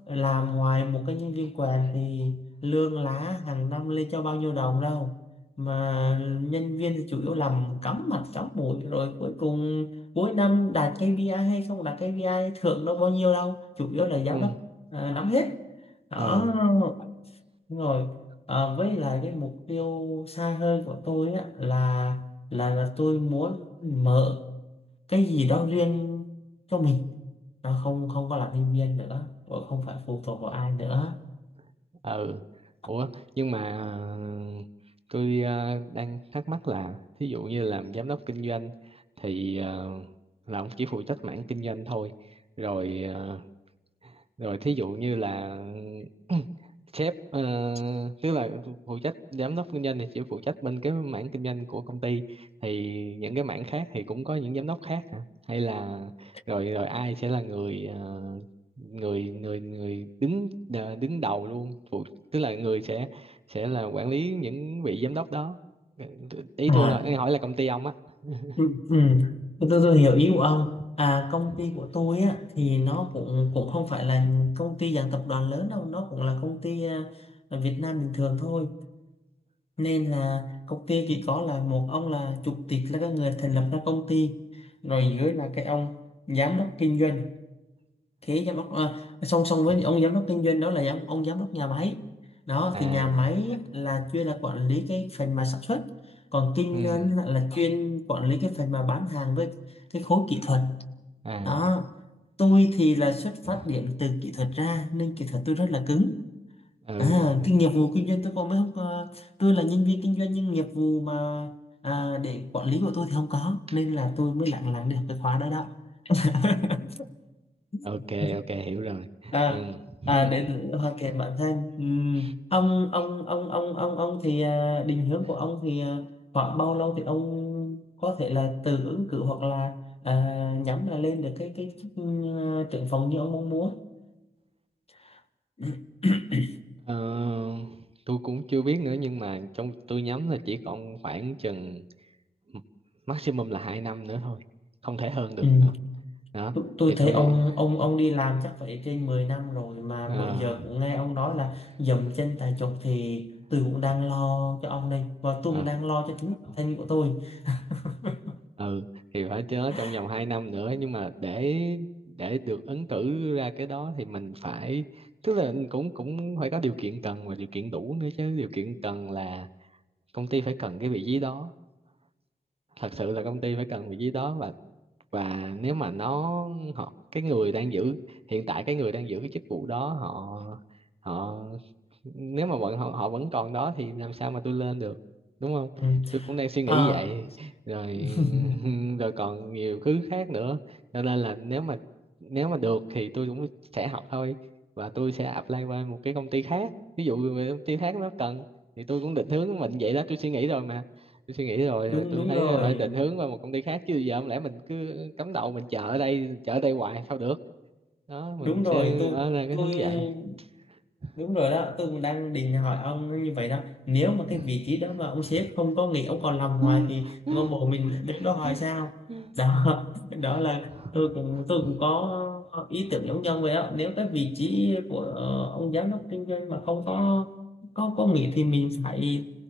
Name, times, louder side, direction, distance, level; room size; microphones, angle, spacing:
voice 1, 0.1-5.2 5.6-14.6 14.9-15.6 16.1-17.0 17.7-18.1 18.5-22.2 22.5-24.4 25.1-26.3 26.7-27.1 27.6-31.2 66.7-67.0 68.6-77.1 77.5-78.7 79.8-86.0 86.3-87.3 88.3-92.0 92.5-95.9 96.3-99.6 99.9-100.9 101.4-101.9 102.4-106.2 107.0-111.5 111.8-115.7 116.0-117.1 117.7-117.9 118.2-118.3 119.3-119.6 120.1-126.1 126.3-129.8 130.0-133.8 135.0-135.2 135.6-136.5 145.4-145.8 146.5-158.4 159.7-160.0 185.8-186.1 186.7-187.0 188.0-188.7 201.9-202.9 208.4-209.2 209.5-210.4 211.2-218.9 219.4-227.3 227.7-229.3, left 2 dB, 40° left, 1.6 m, -26 dB
voice 2, 16.2-16.5 32.0-32.4 32.9-34.6 35.1-40.1 40.5-43.5 44.0-46.5 46.9-58.5 58.8-65.6 66.0-67.9 68.2-68.6 92.7-93.3 96.7-97.1 101.2-101.6 103.6-103.7 106.8-107.6 113.7-113.8 117.8-119.8 120.0-120.3 122.2-122.3 136.9-137.8 138.1-141.8 142.5-142.6 143.1-144.4 144.8-145.7 146.3-146.6 147.0-147.3 150.1-150.7 155.5-155.7 158.6-158.9 159.1-161.9 162.2-169.5 170.1-171.5 172.8-174.5 175.1-180.6 181.0-181.6 182.0-185.0 185.4-185.9 186.3-191.8 192.2-194.4 194.8-196.7 197.0-198.4 198.8-207.4 208.1-210.1 211.0-211.1 214.3-214.5 215.4-215.5 216.6-217.5 218.1-219.7 220.3-220.4 220.8-221.0, right 3 dB, 35° right, 1.1 m, -30 dB
26.5 x 19.0 x 7.4 m
wide cardioid pair, 85°, 16 cm